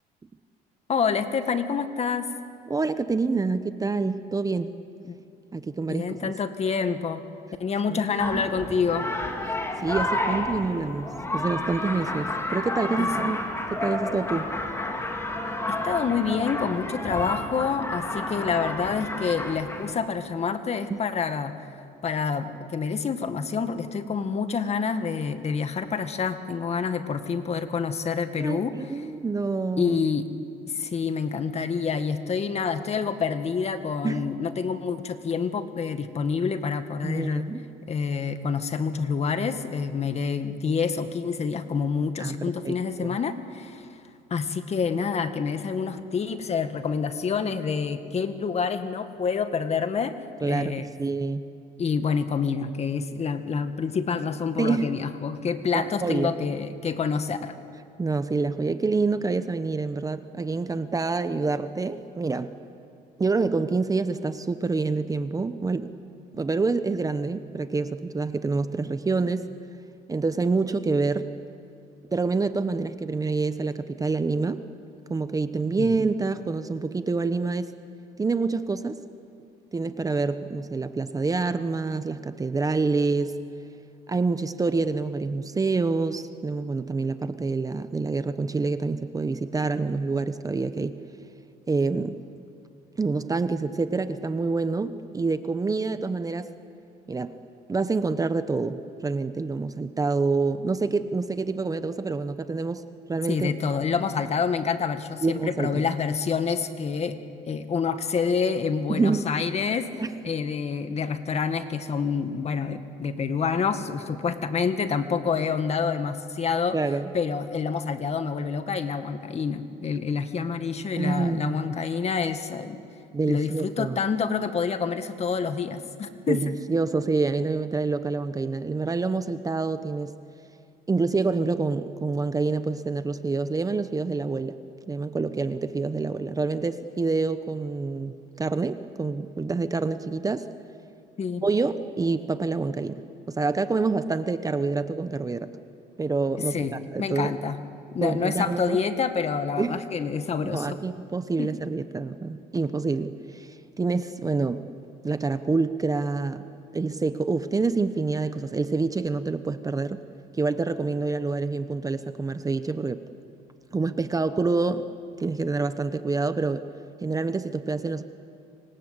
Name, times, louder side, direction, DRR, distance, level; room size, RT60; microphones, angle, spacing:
voice 1, 0.9-2.3 5.1-5.2 5.9-7.2 7.6-9.1 13.0-13.3 15.7-21.7 22.0-28.7 29.8-30.3 30.7-37.4 37.9-43.9 44.3-50.1 50.4-50.9 51.8-57.5 75.8-75.9 103.3-107.2 107.5-116.8 117.1-122.8 123.2-126.4 141.2-141.4 146.5-147.6 147.9-150.8 151.4-151.5, left 5 dB, 40° left, 9 dB, 1.8 m, -27 dB
voice 2, 2.7-4.7 5.5-6.3 7.9-8.5 9.4-13.4 13.7-14.5 20.9-21.0 28.4-30.0 34.0-34.3 37.0-37.7 42.2-43.2 50.4-51.5 54.6-54.9 55.7-56.3 58.0-62.5 63.2-65.9 66.3-69.5 70.1-71.3 72.1-74.6 75.1-77.7 78.2-79.0 79.7-83.4 84.1-91.0 91.7-92.2 93.0-96.5 97.1-97.3 97.7-102.8 103.1-103.8 105.2-105.9 108.9-109.3 110.0-110.2 116.7-117.1 121.0-121.7 123.1-124.0 126.3-130.2 130.9-134.6 134.9-140.5 141.4-143.0 143.3-145.5 146.0-147.3 148.0-148.8 149.6-149.8 150.4-154.7 155.0-156.4 156.7-160.0 160.4-163.1 163.7-164.9 165.2-166.7 167.0-168.0, right 3 dB, 20° right, 11 dB, 1.0 m, -27 dB
sound 1, 8.2-19.9, left 1 dB, 15° left, 3.2 m, -31 dB
27.5 x 26.0 x 8.1 m, 2.5 s
cardioid pair, 110°, 17 cm